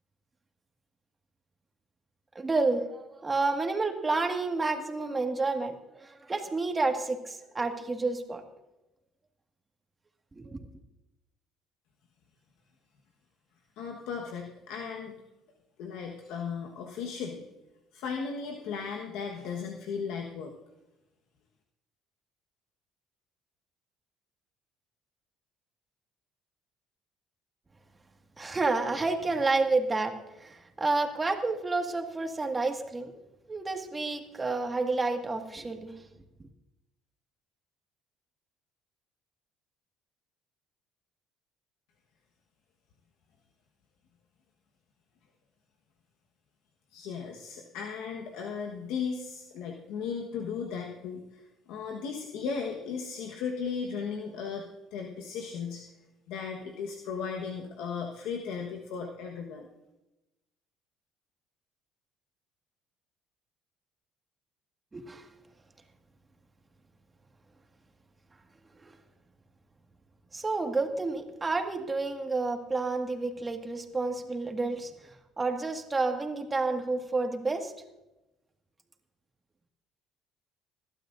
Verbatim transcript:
Deal. Uh, minimal planning, maximum enjoyment. Let's meet at six at usual spot. Uh, perfect. And like uh, official. Finally, a plan that doesn't feel like work. I can live with that. Uh, quacking philosophers and ice cream. This week, uh, highlight officially. Yes, and uh, this like me to do that too. Uh, this A I is secretly running uh, therapy sessions that it is providing uh, free therapy for everyone. So, Gautami, are we doing uh, plan the week like responsible adults or just uh, wing it and hope for the best?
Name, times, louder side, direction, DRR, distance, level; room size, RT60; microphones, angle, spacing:
voice 1, 2.4-5.7 6.0-8.4 10.4-10.6 28.4-30.1 30.4-33.2 33.5-35.9 64.9-65.3 70.3-74.9 75.4-77.7, right 3 dB, 20° right, 4 dB, 1.8 m, -30 dB
voice 2, 13.8-15.1 15.8-17.4 17.9-20.5 46.9-55.8 56.3-59.7, left 6 dB, 80° left, 1 dB, 1.3 m, -36 dB
21.0 x 12.0 x 2.6 m, 0.97 s
supercardioid pair, 90°, 0 cm